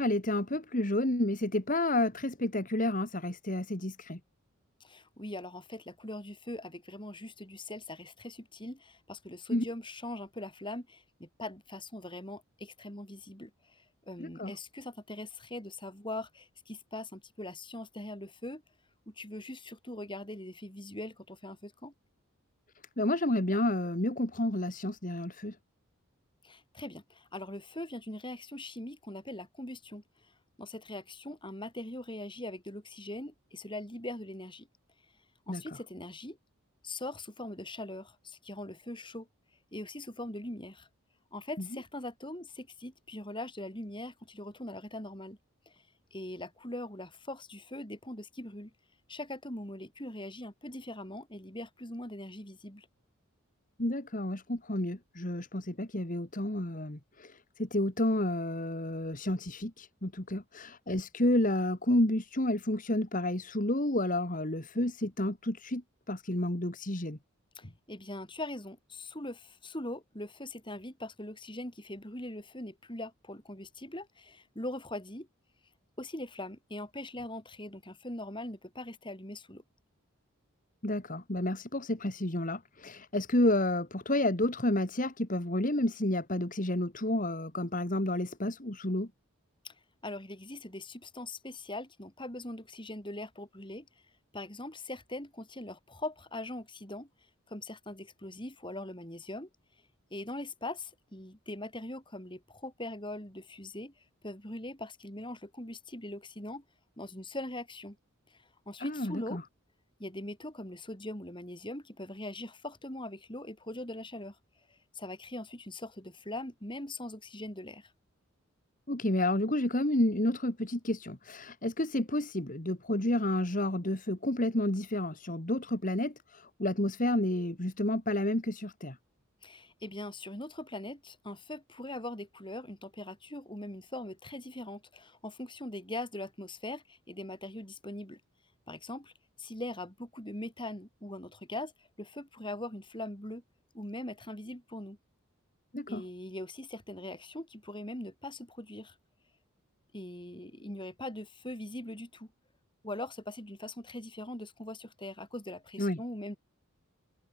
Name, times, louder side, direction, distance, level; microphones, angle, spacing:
voice 1, 0.0-4.2 9.5-9.6 14.2-14.5 23.0-25.6 35.5-35.6 41.6-41.7 53.8-67.2 80.8-89.1 108.8-109.4 118.9-129.0 145.7-146.0 155.8-156.0, left 1 dB, 35° left, 2.3 m, -30 dB
voice 2, 4.8-18.6 19.1-21.9 26.4-34.7 35.5-36.4 36.8-39.3 39.7-40.9 41.3-45.4 45.6-45.8 46.1-48.7 49.1-52.9 67.5-75.3 76.0-79.6 89.6-89.7 90.0-93.9 94.3-97.1 97.5-99.5 100.1-103.9 104.2-106.6 107.0-108.0 108.3-109.4 110.0-114.4 114.7-117.9 129.4-138.2 138.7-139.1 139.4-143.4 143.7-145.0 145.9-148.9 149.9-152.3 152.8-156.4, left 1 dB, 20° left, 6.8 m, -41 dB
head